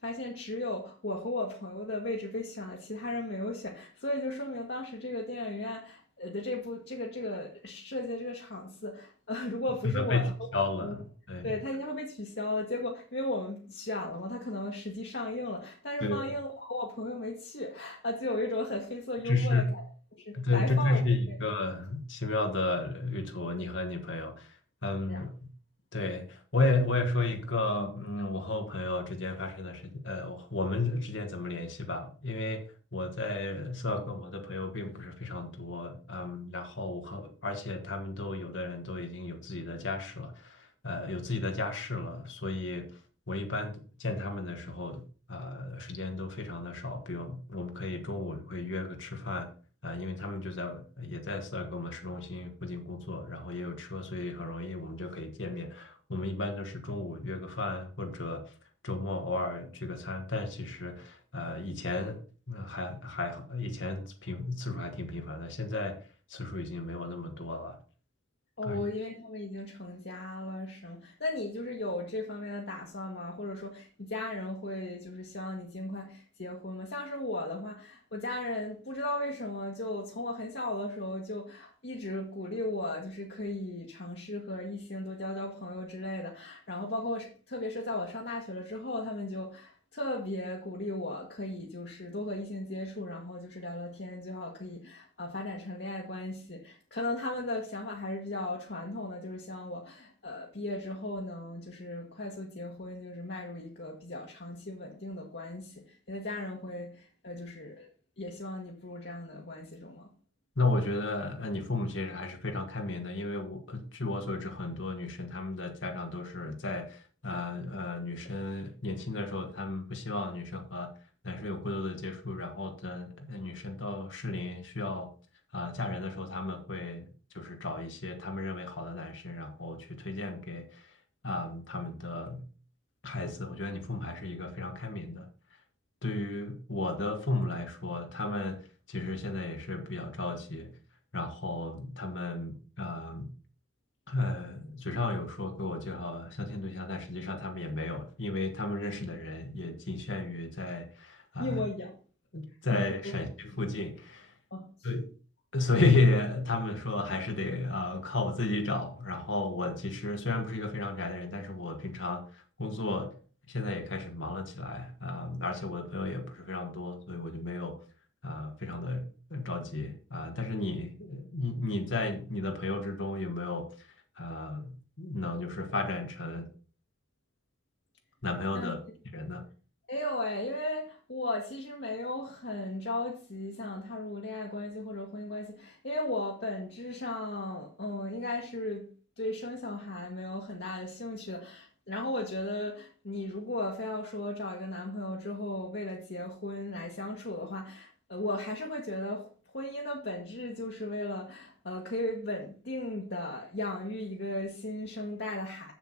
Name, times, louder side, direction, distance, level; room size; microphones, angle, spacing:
voice 1, 0.0-10.3 10.8-10.9 11.4-19.8 20.1-21.4 25.1-25.2 68.6-107.9 108.2-110.1 151.4-151.9 152.7-153.1 154.5-154.7 178.5-178.7 179.9-188.9 189.2-199.3 199.5-205.7, left 1 dB, 65° left, 1.5 m, -36 dB
voice 2, 9.8-11.0 11.3-11.5 16.0-16.3 19.2-19.7 20.3-25.5 25.9-43.0 43.3-49.5 49.8-58.4 58.8-66.0 66.3-67.8 68.6-68.8 110.6-120.9 121.2-125.1 125.5-127.1 127.3-130.9 131.2-132.4 133.0-135.3 136.0-138.6 138.9-140.7 141.1-143.3 144.1-151.6 152.3-154.3 154.8-155.1 155.5-163.1 163.5-167.8 168.2-173.9 174.2-176.5 178.2-178.8 179.1-179.4, left 2 dB, 85° left, 1.6 m, -33 dB
7.6 x 7.0 x 5.7 m
head